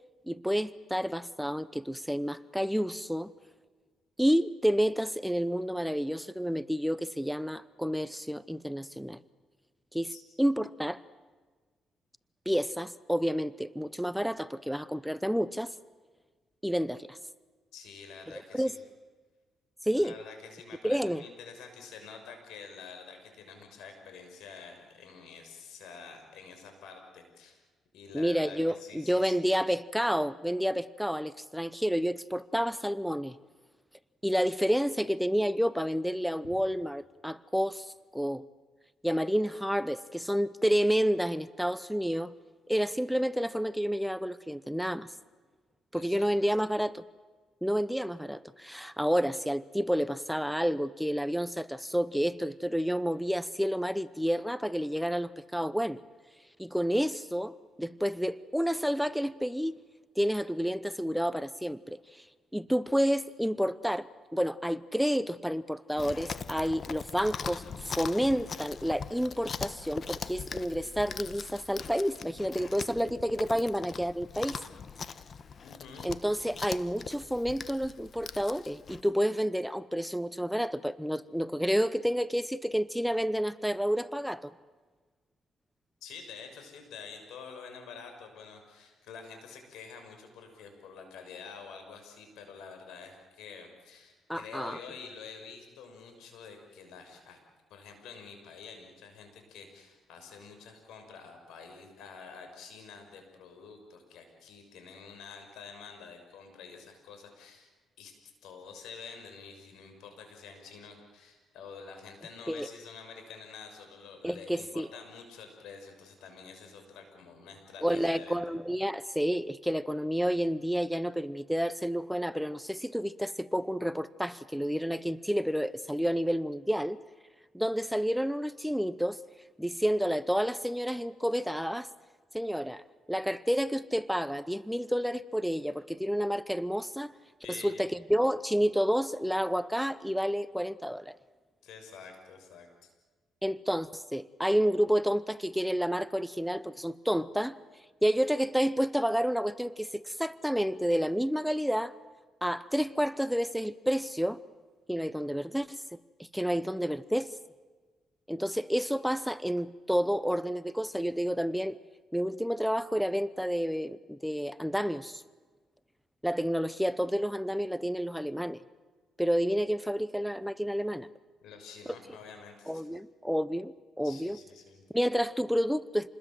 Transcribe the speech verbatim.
y puede estar basado en que tú seas más calluso y te metas en el mundo maravilloso que me metí yo, que se llama comercio internacional, que es importar piezas, obviamente mucho más baratas porque vas a comprarte muchas y venderlas. Sí, la verdad que Entonces, sí. La sí, verdad que sí me y parece muy créeme, interesante y se nota que la verdad que tienes mucha experiencia en esa, en esa parte. Y la mira, verdad que yo, sí, yo sí, sí. vendía pescado, vendía pescado al extranjero, yo exportaba salmones. Y la diferencia que tenía yo para venderle a Walmart, a Costco y a Marine Harvest, que son tremendas en Estados Unidos, era simplemente la forma en que yo me llevaba con los clientes, nada más. Porque yo no Sí. vendía más barato, no vendía más barato. Ahora, si al tipo le pasaba algo, que el avión se atrasó, que esto, que esto, otro, yo movía cielo, mar y tierra para que le llegaran los pescados buenos. Y con eso, después de una salva que les pegué, tienes a tu cliente asegurado para siempre. Y tú puedes importar, bueno, hay créditos para importadores, hay, los bancos fomentan la importación porque es ingresar divisas al país. Imagínate que toda esa platita que te paguen van a quedar en el país. Ujú. Entonces hay mucho fomento en los importadores y tú puedes vender a un precio mucho más barato. Pa- No, no creo que tenga que decirte que en China venden hasta herraduras para gatos. Sí, de hecho sí, de ahí todo lo venden barato. Bueno, que la gente se queja mucho porque por la calidad o algo así, pero la verdad es que Ah, creo yo ah. y lo he visto mucho de que las, ah, por ejemplo, en mi país hay mucha gente que hace muchas compras a país, a, a China de productos que aquí tienen una alta demanda de compra y esas cosas y todo se venden y no importa que sean chinos o la gente no ve si Que, son americanos ni nada, solo lo- es les que sí. importa mucho el precio, entonces también esa es otra como una O la estrategia de... economía, sí, es que la economía hoy en día ya no permite darse el lujo de nada, pero no sé si tuviste hace poco un reportaje que lo dieron aquí en Chile, pero salió a nivel mundial, donde salieron unos chinitos diciéndole a todas las señoras encopetadas, señora, la cartera que usted paga, diez mil dólares por ella, porque tiene una marca hermosa, resulta que Sí, yo, Chinito dos la hago acá y vale cuarenta dólares. sí, exacto, exacto. Entonces, hay un grupo de tontas que quieren la marca original porque son tontas, y hay otra que está dispuesta a pagar una cuestión que es exactamente de la misma calidad a tres cuartos de veces el precio y no hay donde perderse. Es que no hay donde perderse. Entonces, eso pasa en todo órdenes de cosas. Yo te digo también, mi último trabajo era venta de, de andamios. La tecnología top de los andamios la tienen los alemanes. Pero adivina quién fabrica la máquina alemana. Los chinos, Los chinos. obviamente. Obvio, obvio, Sí, obvio. sí, sí. Mientras tu producto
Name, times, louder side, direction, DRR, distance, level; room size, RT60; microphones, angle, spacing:
voice 1, 0.3-3.3 4.2-9.2 9.9-10.1 10.4-11.0 12.5-15.7 16.6-17.2 18.5-18.7 19.8-20.1 20.8-21.2 28.1-33.4 34.2-38.5 39.0-42.3 42.7-45.1 45.9-47.0 47.6-56.0 56.6-59.8 60.2-62.2 62.5-74.6 76.0-84.5 94.3-94.8 112.5-112.7 114.2-114.9 117.8-127.0 127.5-129.2 129.6-131.9 132.3-132.8 133.1-137.1 137.5-141.1 143.4-147.6 148.0-151.9 152.4-154.4 154.9-155.8 156.3-157.3 158.3-161.8 162.1-165.2 166.2-168.6 169.2-171.1 172.7-174.4 174.9-176.1, equal, ahead, 15 dB, 0.8 m, -30 dB
voice 2, 17.7-18.8 19.9-27.6 27.9-29.4 36.4-36.5 45.9-46.3 75.6-76.1 86.0-97.4 97.7-107.7 108.0-108.1 108.4-118.4 137.4-137.8 141.6-142.9 171.4-172.8 174.0-174.8, left 5 dB, 85° left, 5 dB, 6.5 m, -48 dB
Chewing mastication, 66.0-79.0, left 6 dB, 45° left, 1.2 m, -41 dB
28.5 x 21.0 x 7.7 m, 1.4 s
cardioid pair, 90°, 0 cm